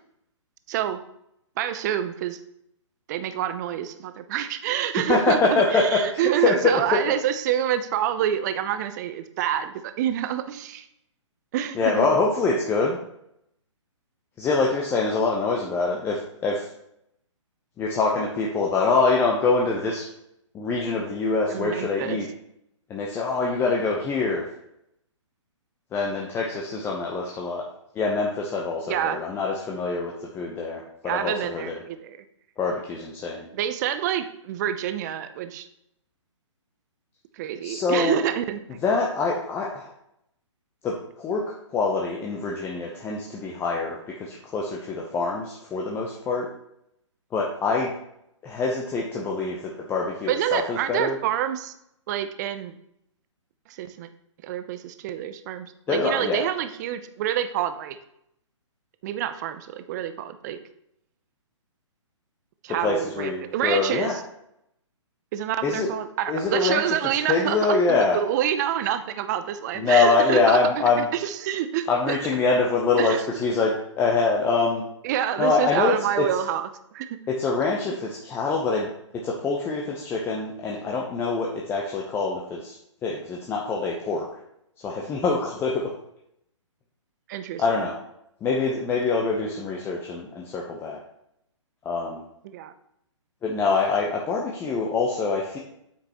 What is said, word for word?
So I assume, because they make a lot of noise about their park. So I just assume it's probably, like, I'm not going to say it's bad, because, you know. Yeah, well, hopefully it's good. Because, yeah, like you're saying, there's a lot of noise about it. If if you're talking to people about, oh, you know, I'm going to this region of the U S, where should I eat? And they say, oh, you got to go here. Then, then Texas is on that list a lot. Yeah, Memphis I've also yeah. heard. I'm not as familiar with the food there. But yeah, I've I haven't been there either. Barbecue's insane. They said, like, Virginia, which crazy. So that I I the pork quality in Virginia tends to be higher because you're closer to the farms for the most part. But I hesitate to believe that the barbecue but itself it, is aren't better. Aren't there farms like in Texas and like other places too? There's farms. There like are, you know, like yeah. they have like huge, what are they called? Like maybe not farms, but like what are they called? Like cow ran- ranches. Yeah. Isn't that what is they're it, called? I don't know. That shows that we know, yeah. we know nothing about this life. No, yeah, I'm, I'm, I'm reaching the end of what little expertise I, I had. Um, yeah, this no, is out of my it's, wheelhouse. It's a ranch if it's cattle, but it, it's a poultry if it's chicken, and I don't know what it's actually called if it's pigs. It's not called a pork, so I have no clue. Interesting. I don't know. Maybe maybe I'll go do some research and, and circle back. Um, yeah. But no, I, I, I barbecue also, I think,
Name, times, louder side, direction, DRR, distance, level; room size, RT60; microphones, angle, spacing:
voice 1, 0.7-1.0 1.6-2.4 3.1-10.9 11.5-12.1 21.5-22.2 28.9-29.2 31.0-32.2 33.5-35.7 37.3-38.8 50.3-51.7 52.1-52.7 53.7-54.1 54.4-58.0 59.0-60.6 62.6-64.2 65.3-72.2 73.0-73.4 75.0-77.1 87.3-87.6 92.4-92.7, right 11 dB, 35° right, 11 dB, 0.6 m, -27 dB
voice 2, 5.1-7.0 11.8-13.0 14.4-16.6 17.8-20.0 20.5-22.3 22.9-24.5 25.9-27.6 27.9-31.8 32.6-33.5 37.6-38.2 38.8-39.9 40.8-46.5 47.3-47.9 48.4-51.1 55.9-56.4 62.8-64.1 65.6-65.9 66.3-66.8 67.3-68.2 69.8-71.1 71.9-73.1 73.4-74.8 75.4-76.3 77.3-78.9 79.2-82.8 83.0-84.2 84.8-85.9 87.6-87.9 88.4-91.0 91.8-92.2 93.4-95.6, left 4 dB, 15° left, -2 dB, 0.7 m, -24 dB
8.4 x 5.8 x 3.0 m, 0.77 s
hypercardioid pair, 135°, 16 cm